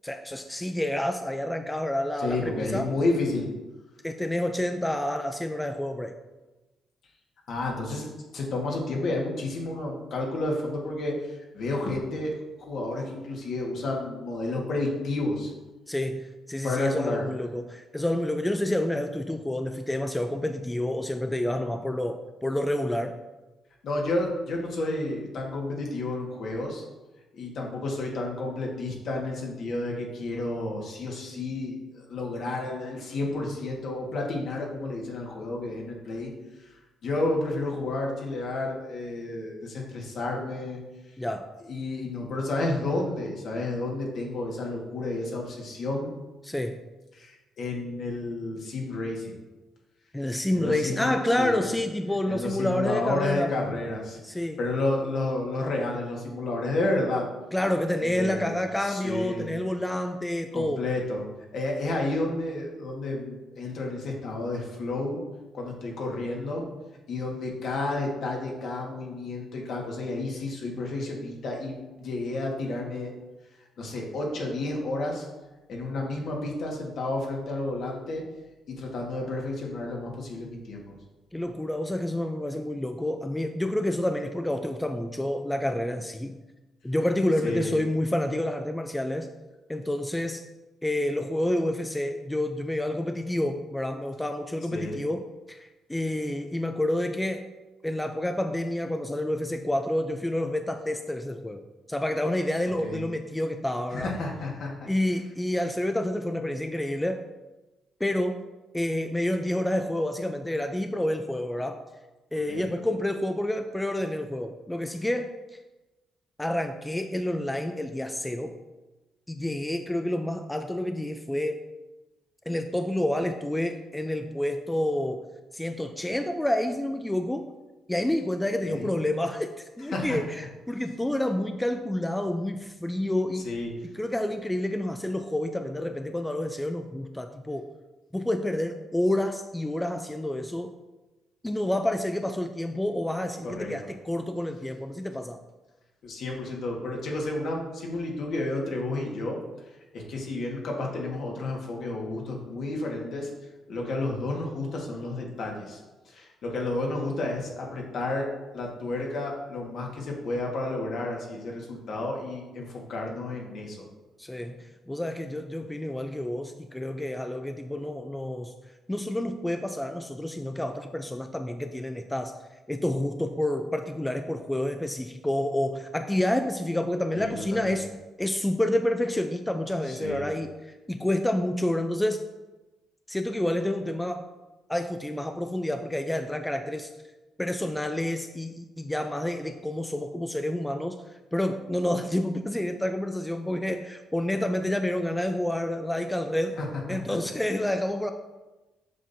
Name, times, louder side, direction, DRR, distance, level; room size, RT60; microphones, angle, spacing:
voice 1, 0.0-2.9 4.0-6.2 15.9-23.1 41.2-41.5 46.4-46.8 50.1-53.5 54.2-54.6 57.5-60.8 81.3-86.4 86.8-89.3 89.7-90.4 90.8-97.5 97.8-101.6 101.9-104.1 104.9-107.2 108.0-108.4 108.7-111.8 112.3-115.3 116.4-118.6 119.3-121.6 122.5-125.2 125.5-127.5 127.9-129.5 129.8-133.5 133.9-137.7 138.1-140.7 141.4-145.4 164.2-164.6 164.9-168.5 168.9-172.3 172.7-177.9 178.2-182.2 183.1-184.2 184.7-186.9 187.4-191.0 191.3-196.6 196.9-198.1, left 1 dB, 10° left, 6 dB, 0.4 m, -29 dB
voice 2, 2.2-3.5 7.5-8.1 8.3-11.2 11.5-15.5 16.6-17.3 23.8-26.8 27.3-36.3 37.0-40.8 41.7-46.1 47.1-49.3 50.5-51.8 52.3-54.2 54.6-57.3 58.0-58.5 58.8-59.5 60.5-61.3 61.5-65.2 65.5-66.7 67.1-73.1 73.8-75.3 75.7-78.2 78.7-81.0 87.4-87.7 94.7-95.0 102.8-103.0 103.9-104.7 112.5-112.7 128.6-128.9 129.9-130.2 133.4-133.7 143.4-143.7 146.0-149.4 149.9-153.3 153.7-155.8 156.1-158.3 158.5-163.9 177.1-177.8 179.9-180.3 196.6-197.0, left 2 dB, 65° left, -1 dB, 1.6 m, -31 dB
7.5 x 5.5 x 2.7 m, 1.1 s
cardioid pair, 90°, 0 cm